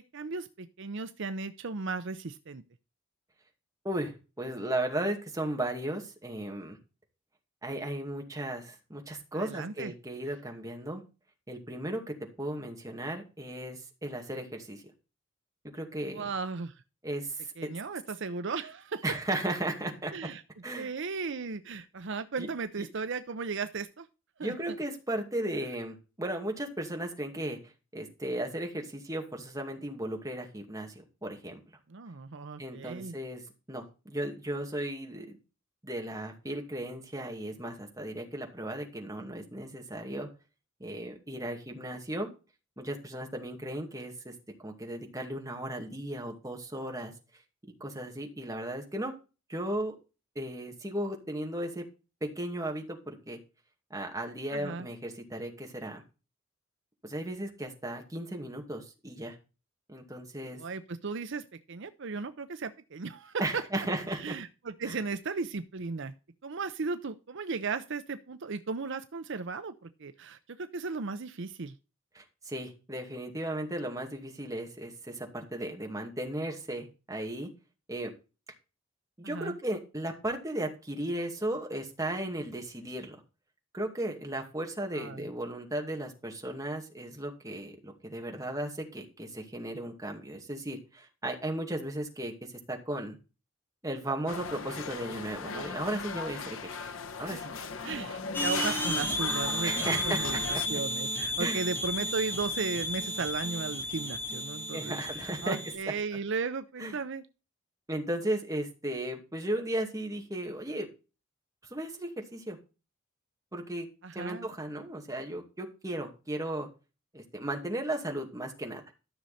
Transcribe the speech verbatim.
¿Qué cambios pequeños te han hecho más resistente? Uy, pues la verdad es que son varios, em, hay hay muchas muchas cosas que Adelante. que he ido cambiando. El primero que te puedo mencionar es el hacer ejercicio. Yo creo que Guau, es es ¿pequeño? ¿Estás seguro? Sí, ajá, Y cuéntame tu y historia, ¿cómo llegaste a esto? Yo creo que es parte de bueno, muchas personas creen que, este, hacer ejercicio forzosamente involucra ir a gimnasio, por ejemplo. No, okey. Entonces, no, yo yo soy de de la fiel creencia, y es más, hasta diría que la prueba de que no, no es necesario, eh, ir al gimnasio. Muchas personas también creen que es, este, como que dedicarle una hora al día, o dos horas, y cosas así, y la verdad es que no. Yo, eh, sigo teniendo ese pequeño hábito porque a al día Ajá. me ejercitaré, ¿qué será? Pues hay veces que hasta quince minutos y ya. Entonces Oye, pues tú dices pequeña, pero yo no creo que sea pequeño. Porque se necesita disciplina. ¿Y cómo ha sido tú cómo llegaste a este punto y cómo lo has conservado? Porque yo creo que eso es lo más difícil. Sí, definitivamente lo más difícil es es esa parte de de mantenerse ahí, eh, yo creo Ajá. que la parte de adquirir eso está en el decidirlo. Creo que la fuerza de de Ay. voluntad de las personas es lo que lo que de verdad hace que que se genere un cambio. Es decir, hay hay muchas veces que que se está con el famoso propósito de año nuevo, ¿no? De ahora sí ya voy a hacer ejercicio, ahora sí. Ya unas con las uñas, ¿no? De tantas meditaciones. Okey, de prometo ir doce meses al año al gimnasio, ¿no? Entonces, okey, y Exacto. luego cuéntame. Entonces, este, pues yo un día sí dije: "Oye, pues voy a hacer ejercicio", porque se me Ajá. antoja, ¿no? O sea, yo yo quiero quiero, este, mantener la salud más que nada.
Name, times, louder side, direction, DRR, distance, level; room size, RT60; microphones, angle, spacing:
voice 1, 0.0-2.6 9.3-9.9 16.1-16.8 17.6-19.0 20.1-20.4 20.7-24.1 24.4-24.5 31.9-33.1 54.5-54.9 60.6-63.6 64.1-66.1 66.4-71.8 79.2-79.6 84.9-85.3 97.8-107.2 114.0-114.5, right 4 dB, 60° right, 10 dB, 0.7 m, -36 dB
voice 2, 4.4-6.8 7.6-11.0 11.5-14.8 15.7-16.3 17.0-17.7 19.0-20.3 20.6-20.9 22.4-22.5 24.4-27.6 27.9-30.9 31.2-31.6 32.6-33.4 33.7-35.4 35.8-40.3 40.8-42.3 42.8-44.3 44.6-47.1 47.8-49.1 49.5-50.0 50.4-51.8 52.2-53.4 53.9-56.0 57.0-59.4 59.9-60.6 63.4-64.4 64.8-65.0 72.1-77.5 77.9-78.1 79.2-83.2 83.7-92.3 92.7-93.2 93.8-96.6 97.2-97.7 99.6-100.2 101.4-101.6 104.7-105.6 106.8-106.9 107.9-110.9 111.7-112.6 113.5-113.9 114.1-116.7 117.1-118.8, right 1 dB, 15° right, 2 dB, 2.3 m, -35 dB
sound 1, 94.3-100.7, left 5 dB, 80° left, 1.0 m, -38 dB
sound 2, 98.3-105.7, equal, 10° left, 2.9 m, -33 dB
13.5 x 6.5 x 4.2 m, 0.31 s
head